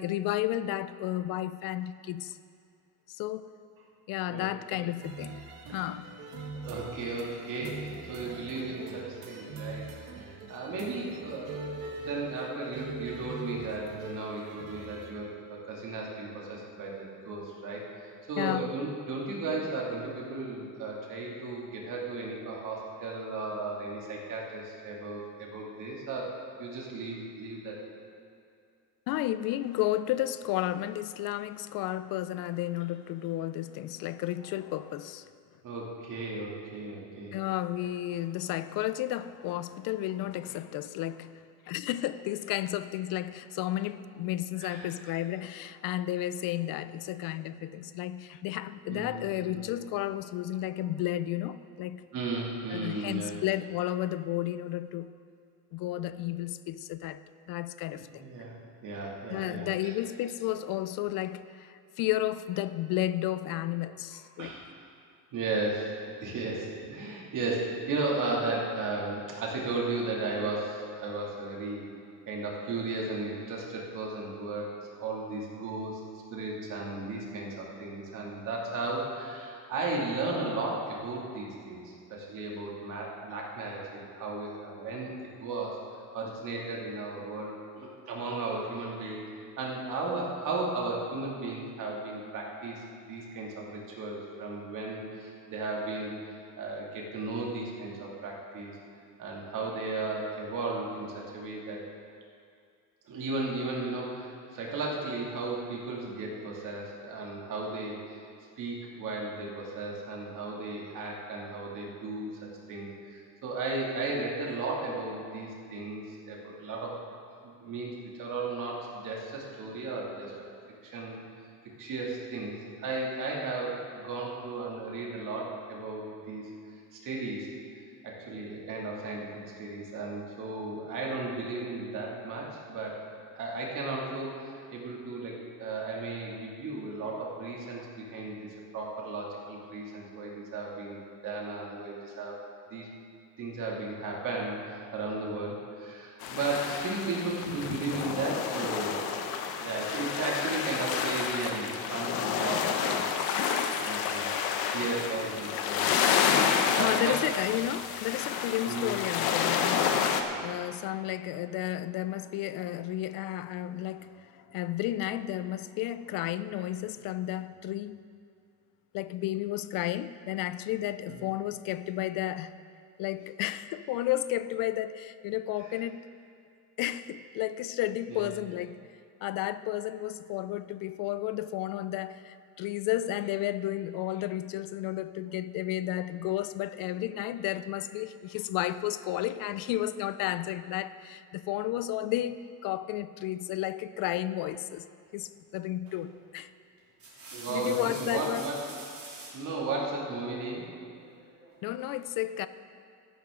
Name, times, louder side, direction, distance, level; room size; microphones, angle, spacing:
voice 1, 0.0-2.4 3.1-3.5 4.1-5.3 5.7-6.1 18.4-18.7 29.1-35.3 37.3-41.3 41.7-52.0 52.7-55.1 55.7-57.2 57.5-58.2 59.3-64.5 156.8-168.0 168.9-172.6 173.0-176.0 176.8-178.8 179.2-194.8 195.1-196.5 197.5-198.5 201.6-202.5, left 14 dB, 65° left, 0.5 m, -32 dB
voice 2, 4.3-4.8 6.5-26.3 26.6-27.9 35.6-37.4 44.6-44.9 48.9-49.6 52.1-53.3 57.9-59.9 64.1-64.6 65.3-71.9 72.3-76.0 76.3-85.1 85.4-85.8 86.1-89.2 89.6-96.1 96.6-98.8 99.2-101.8 103.1-108.2 108.6-117.0 117.4-120.3 120.8-121.2 121.6-122.5 122.8-126.5 126.9-127.5 128.0-133.0 133.3-138.5 138.7-142.4 142.7-142.9 143.4-149.1 149.6-153.1 153.8-154.4 154.7-157.2 158.7-159.0 160.3-160.5 171.1-171.2 175.6-175.8 178.1-178.3 197.3-198.7 199.3-200.7, right 3 dB, 60° right, 2.6 m, -35 dB
sound 1, 5.0-15.1, right 3 dB, 90° right, 1.7 m, -42 dB
sound 2, 146.2-160.2, left 7 dB, 85° left, 1.0 m, -29 dB
sound 3, 195.9-196.2 196.8-199.5 201.0-201.6, right 3 dB, 40° right, 3.0 m, -46 dB
13.0 x 11.5 x 3.8 m
cardioid pair, 125°, 36 cm